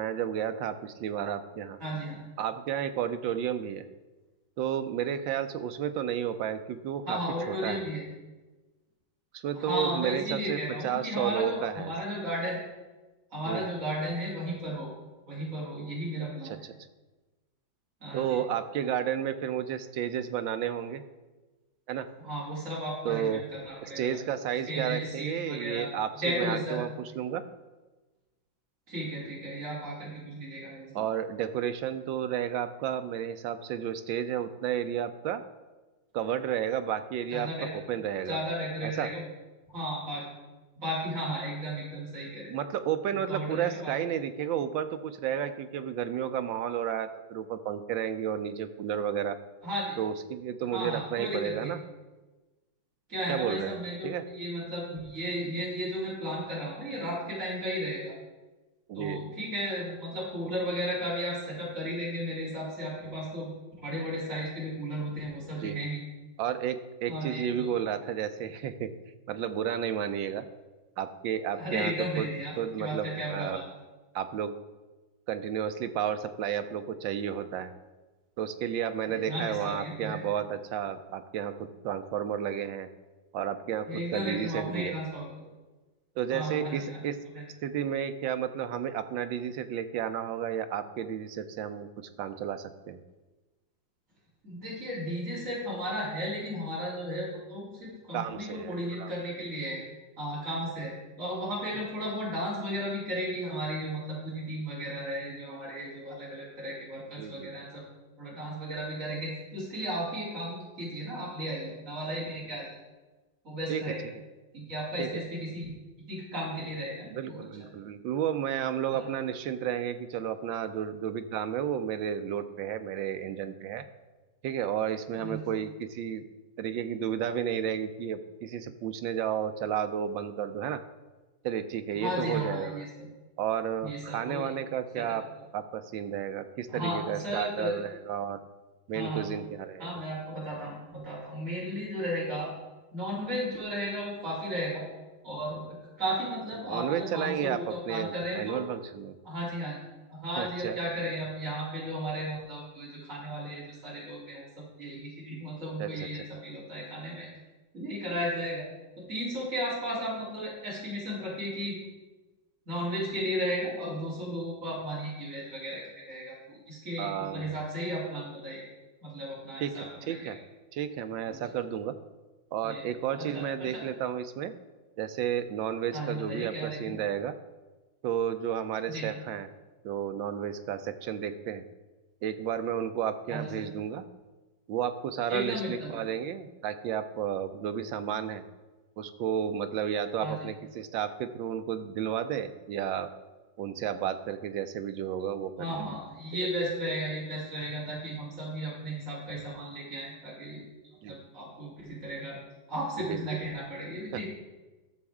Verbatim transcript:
मैं जब गया था पिछली बार आपके यहाँ, हाँ जी हाँ। आपके यहाँ एक ऑडिटोरियम भी है, तो मेरे ख्याल से उसमें तो नहीं हो पाएगा क्योंकि वो हाँ काफी छोटा ऑडिटोरियम है। भी है। उसमें तो हाँ मैं मेरे हिसाब इसीलिए से कह रहा हूँ कि पचास सौ हमारा लोगों जो का है। हमारा जो गार्डन हमारा जी। जो गार्डन है वहीं पर हो, वहीं पर हो, यही मेरा अच्छा प्लान है। अच्छा अच्छा। हाँ तो जी। आपके गार्डन में फिर मुझे स्टेजेस बनाने होंगे, है ना? हाँ वो सब आपको तो अरेंजमेंट करना पड़ेगा। स्टेज का साइज क्या स्टेजेस, रखेंगे, सीट्स ये वगैरह, आपसे मैं आके वहाँ डेकोरेशन। पूछ लूंगा। ठीक है ठीक है, ये आप आकर के पूछ लीजिएगा मेरे से। और डेकोरेशन तो रहेगा आपका, मेरे हिसाब से जो स्टेज है उतना एरिया आपका कवर्ड रहेगा, बाकी एरिया ज्यादा आपका डे, ओपन रहेगा। ज्यादा डेकोरेट ऐसा? रहेगा। हाँ बाकी बाकी हाँ हाँ एकदम एकदम सही कह रहे हैं। मतलब ओपन वो मतलब कवर्ड पूरा रहेगा स्काई बाकी। नहीं दिखेगा, ऊपर तो कुछ रहेगा क्योंकि अभी गर्मियों का माहौल हो रहा है, तो फिर ऊपर पंखे रहेंगे और नीचे कूलर वगैरह। हाँ जी। तो उसके लिए तो हाँ मुझे हाँ रखना ही कोई दिक्कत पड़ेगा नहीं ना। है। क्या है क्या ना बोल भाई रहे साहब, हैं? मैं जो ठीक है। ये मतलब ये ये ये जो मैं प्लान कर रहा हूँ ना, ये रात के टाइम का ही रहेगा। जी। तो ठीक है, मतलब कूलर वगैरह का भी आप सेटअप कर ही देंगे मेरे हिसाब से। आपके पास तो बड़े बड़े साइज के जो कूलर होते हैं वो सब भी जी। हैं ही। और एक एक हाँ चीज जी ये भी तो। बोल रहा था, जैसे मतलब बुरा नहीं मानिएगा, आपके आपके अरे यहाँ तो एकदम नहीं खुद नहीं, खुद आपकी बात का मतलब क्या बुरा अ, मान। आप लोग कंटिन्यूअसली पावर सप्लाई आप लोग को चाहिए होता है, तो उसके लिए आप, मैंने हाँ देखा है जी वहाँ साहब, आपके यहाँ बहुत अच्छा, आपके यहाँ खुद ट्रांसफार्मर लगे हैं और आपके यहाँ खुद का एकदम डीजी एकदम सेट अपना भी ही है। ट्रांसफॉर्मर। तो हाँ जैसे अपना ही इस इस ट्रांसफॉर्मर है। स्थिति में क्या मतलब हमें अपना डीजी सेट लेके आना होगा या आपके डीजी सेट से हम कुछ काम चला सकते हैं? देखिए डीजे सेट हमारा है, लेकिन हमारा जो है वो तो सिर्फ काम कंपनी से को है कोऑर्डिनेट जुड़ा। करने के लिए है। हाँ काम से है। तो अब वहाँ पे अगर थोड़ा बहुत डांस वगैरह भी करेगी हमारी जो मतलब पूरी टीम वगैरह है, जो हमारे जो अलग अलग तरह के जी वर्कर्स जी वगैरह हैं सब, थोड़ा डांस वगैरह भी करेंगे, तो उसके लिए आप ही एक काम कीजिए ना, आप ले आइए नवादा ही लेके आ जाइए। वो बेस्ट ठीक है रहेगा, ठीक है क्योंकि आपका ठीक है। स्पेसिफिक इसी इसी काम के लिए रहेगा ना, तो बिल्कुल अच्छा बिल्कुल रहेगा। बिल्कुल, वो मैं हम लोग हाँ अपना निश्चिंत रहेंगे कि चलो अपना जो जो भी काम है वो मेरे लोड पे है, मेरे इंजन पे है। ठीक है, और इसमें हाँ हमें जी। कोई किसी तरीके की दुविधा भी नहीं रहेगी कि अब किसी से पूछने जाओ, चला दो, बंद कर दो, है ना? चलिए ठीक है, ये हाँ तो जी हो हाँ हाँ जाएगा। ये सब और ये सब खाने हो वाने का क्या आप, जाएगा। आपका सीन रहेगा, किस तरीके हाँ का स्टार्टर सर। रहेगा और मेन हाँ कुजिन क्या हाँ रहेगा? मैं आपको बताता हूँ बताता हूँ मेनली जो रहेगा, नॉनवेज जो रहेगा वो काफी रहेगा। और काफी अच्छा, मतलब आप नॉनवेज अगर चलाएंगे पाँच सौ आप लोगों का अपने प्लान कर रहे हैं तो। एनुअल फंक्शन में? हाँ जी हाँ जी। हाँ जी, अब अच्छा। क्या करें, अब यहाँ पे जो हमारे मतलब जो खाने वाले जो सारे लोग हैं वो सब यही मतलब उनको अच्छा यही अच्छा। अच्छा फील होता है खाने में, तो यही कराया जाएगा। तो तीन सौ के आसपास आप मतलब एस्टिमेशन रखिए कि नॉन वेज के लिए रहेगा, और दो सौ लोगों को आप मानिए कि वेज वगैरह के लिए रहेगा। तो इसके मतलब आ, हिसाब से ही आप प्लान बताइए, मतलब अपना ठीक है हिसाब ठीक है। बनाइएगा। ठीक है, मैं ऐसा कर दूंगा। और ये एक और चीज अच्छा मैं अच्छा। देख लेता हूँ इसमें, जैसे नॉन वेज हाँ का जी जो भी बताइए क्या आपका सीन देखेंगे। रहेगा, तो जो हमारे जी शेफ हैं जो नॉन वेज का सेक्शन देखते हैं, एक बार मैं उनको आपके हाँ यहाँ जी भेज सर। दूंगा। वो आपको सारा एकदम लिस्ट एकदम। लिखवा देंगे, ताकि आप अ, जो भी सामान है उसको, मतलब या तो आप हाँ अपने जी किसी स्टाफ के थ्रू उनको दिलवा दें, या उनसे आप बात करके जैसे भी जो होगा वो कर हाँ लें। हाँ ठीक ये है। बेस्ट रहेगा, ये बेस्ट रहेगा, ताकि हम सब ही अपने हिसाब का ही सामान लेके आए, ताकि जी मतलब आपको किसी तरह का आपसे जी कुछ ना जी। कहना पड़े, ये भी ठीक।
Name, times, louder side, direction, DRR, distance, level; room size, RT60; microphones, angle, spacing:
voice 1, 0.0-1.8 2.4-3.8 4.6-7.2 7.5-7.8 9.4-11.9 13.4-13.7 16.4-16.6 18.1-21.0 21.9-22.1 23.0-23.5 23.8-27.4 30.9-35.4 36.1-38.4 38.8-39.1 42.5-49.4 50.0-51.8 53.3-53.8 54.0-54.2 58.9-59.3 65.6-65.8 66.4-68.9 69.3-70.5 71.0-72.3 72.6-73.6 74.1-74.6 75.3-77.7 78.4-82.9 83.3-85.0 86.2-87.2 87.6-93.0 98.1-99.1 107.2-107.5 113.7-113.8 115.0-115.1 117.1-123.8 124.4-126.2 126.6-130.8 131.4-132.8 133.4-135.2 135.5-138.4 138.9-139.9 146.7-149.2 150.4-150.8 155.8-155.9 167.0-167.5 169.6-170.4 170.7-172.0 172.5-174.5 175.0-177.3 178.0-179.5 179.8-181.6 182.2-184.0 184.7-188.4 189.0-193.1 193.6-195.8 201.0-201.2 203.1-203.4 204.1-204.3, right 9 dB, 80° right, 10 dB, 1.4 m, -32 dB
voice 2, 1.8-2.2 7.1-8.0 9.5-12.6 13.3-14.9 15.3-16.5 18.0-18.4 22.2-24.1 24.7-25.9 26.2-26.8 28.9-30.9 37.3-37.7 38.3-39.2 39.7-40.3 40.8-42.5 43.1-43.9 49.6-50.0 50.6-51.8 53.1-58.1 58.9-63.5 63.8-66.0 67.1-67.7 71.5-73.6 79.1-80.3 83.9-85.5 86.3-87.0 87.3-87.4 94.4-99.9 100.2-100.9 101.2-107.8 108.2-112.8 113.4-114.0 114.5-115.7 116.1-117.4 118.9-119.1 125.1-125.4 132.0-133.1 133.8-134.5 134.9-135.2 136.7-137.8 138.9-139.2 139.8-142.5 142.9-144.9 145.2-148.6 149.2-149.8 150.1-157.3 157.7-158.6 159.0-161.8 162.7-168.7 169.0-170.4 171.3-171.5 172.6-172.9 173.2-173.8 175.9-177.0 178.9-179.2 183.3-183.6 185.3-186.0 190.2-190.4 195.6-200.6 201.1-202.4 202.7-204.3, equal, 40° right, -7 dB, 3.6 m, -35 dB
13.0 x 7.1 x 3.6 m, 1.2 s
omnidirectional pair, 2.1 m